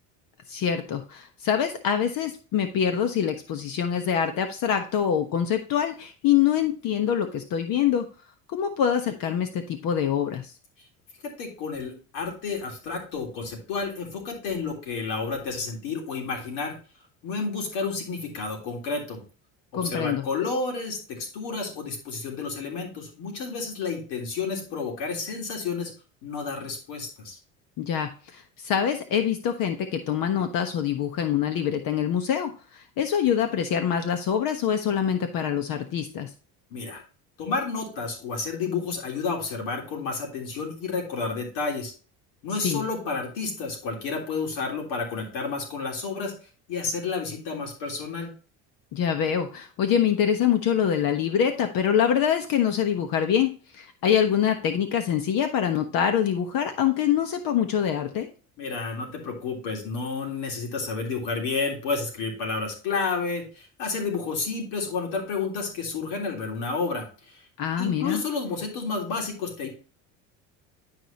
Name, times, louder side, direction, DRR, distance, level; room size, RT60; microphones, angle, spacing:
voice 1, 0.5-8.1 8.5-10.5 19.7-20.2 27.8-36.3 42.6-42.8 48.9-58.3 67.6-68.2, left 8 dB, 60° left, 7 dB, 1.2 m, -25 dB
voice 2, 11.2-16.8 17.2-19.2 19.7-25.9 26.2-27.4 36.7-37.0 37.4-41.9 42.4-46.3 46.7-48.3 58.6-67.4 67.8-69.7, left 4 dB, 75° left, 1 dB, 3.5 m, -31 dB
11.5 x 4.9 x 2.9 m, 0.36 s
supercardioid pair, 90°, 39 cm